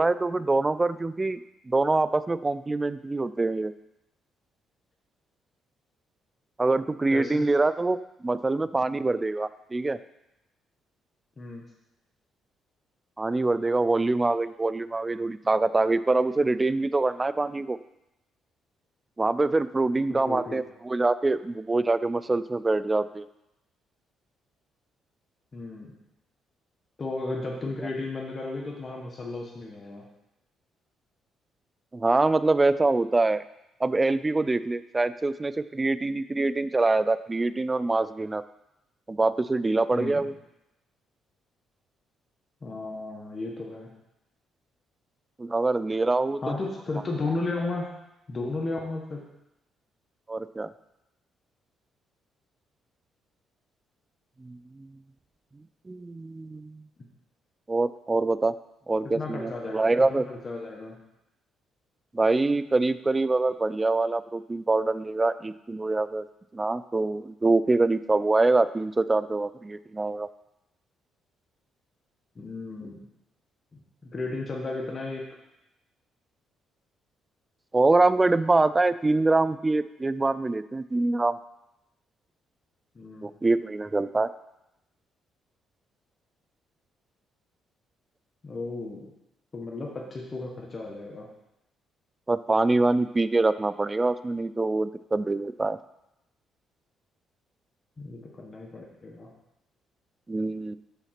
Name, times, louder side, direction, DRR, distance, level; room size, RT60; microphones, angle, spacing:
voice 1, 0.0-1.4 1.7-3.7 6.6-10.0 13.2-17.8 19.2-23.3 31.9-33.4 33.8-38.4 39.1-40.3 45.4-46.4 50.3-50.7 54.4-54.9 55.9-56.8 57.7-58.5 58.9-60.2 62.1-66.3 66.5-70.3 77.7-81.4 83.2-84.3 92.3-95.8 100.3-100.8, right 2 dB, 20° right, 14 dB, 0.3 m, -25 dB
voice 2, 7.1-7.5 11.4-11.6 20.1-20.6 25.5-25.9 27.0-30.0 39.9-40.3 42.6-43.9 46.4-47.9 48.3-49.3 59.0-61.0 72.3-73.0 73.7-75.3 82.9-83.3 88.4-89.1 89.5-91.3 98.0-99.3, left 3 dB, 35° left, -1 dB, 1.2 m, -34 dB
7.0 x 4.0 x 5.8 m, 0.88 s
cardioid pair, 100°, 0 cm